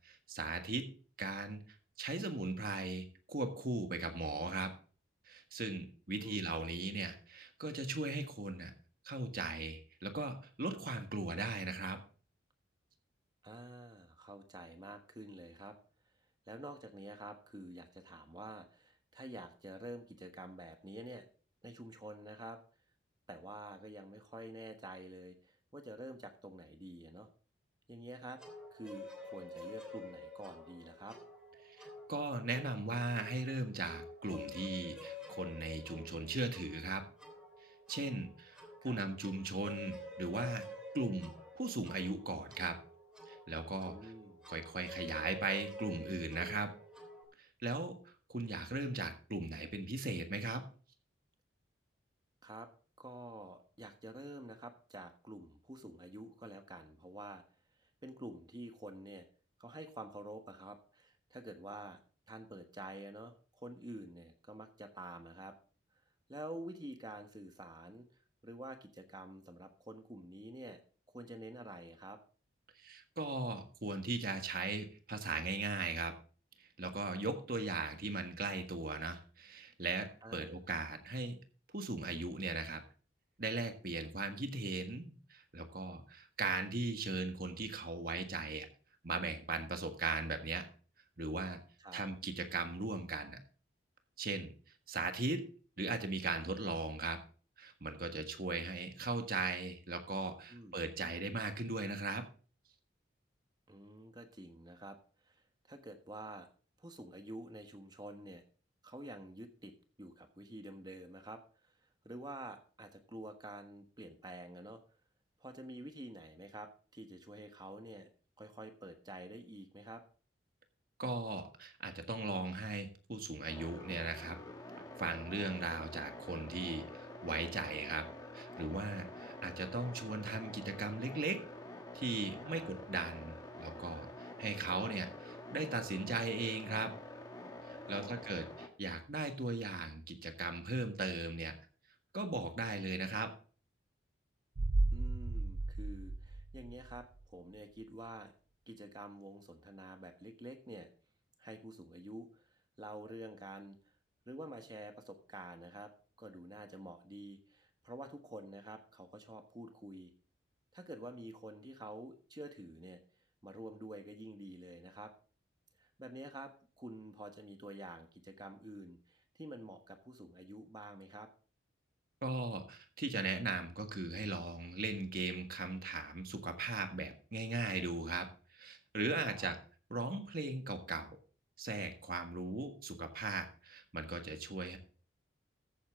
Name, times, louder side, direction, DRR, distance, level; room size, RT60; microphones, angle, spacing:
voice 1, 0.3-1.6 2.0-4.7 5.3-8.7 9.0-12.0 31.6-37.0 37.9-40.6 40.9-42.8 43.3-44.1 44.5-46.7 47.4-50.7 72.8-76.1 76.6-81.4 81.7-82.8 83.4-88.7 89.0-90.7 91.2-91.6 91.9-93.4 94.2-94.5 94.9-95.5 95.8-97.2 97.6-102.3 121.0-124.4 125.0-128.1 128.3-131.4 131.9-136.9 137.6-141.5 142.1-143.3 172.2-178.3 178.5-179.6 179.9-181.2 181.6-184.8, right 3 dB, 50° right, 7 dB, 1.6 m, -38 dB
voice 2, 13.4-15.8 16.5-21.3 21.6-22.6 23.3-27.3 27.9-28.4 28.7-31.2 38.8-39.0 43.8-44.4 52.4-52.7 53.0-57.4 57.8-59.3 59.6-62.0 62.3-65.5 66.3-68.1 68.4-70.8 71.1-72.2 80.2-80.6 91.8-92.0 100.5-100.8 103.7-105.0 105.2-106.5 106.8-108.4 108.8-111.7 112.0-114.8 115.4-118.1 118.4-120.0 132.4-132.7 137.9-138.2 144.9-148.3 148.7-150.9 151.4-153.8 154.3-155.9 156.2-160.1 160.7-163.0 163.4-165.1 165.8-166.5 166.8-171.3 179.3-179.5, right 1 dB, 20° right, 7 dB, 1.2 m, -49 dB
sound 1, 28.4-47.2, left 1 dB, 5° right, 2.8 m, -50 dB
sound 2, 123.5-138.7, left 1 dB, 20° left, 1.3 m, -48 dB
sound 3, 144.5-147.2 147.5-147.6, right 2 dB, 75° right, 0.7 m, -35 dB
14.5 x 8.5 x 3.6 m, 0.39 s
head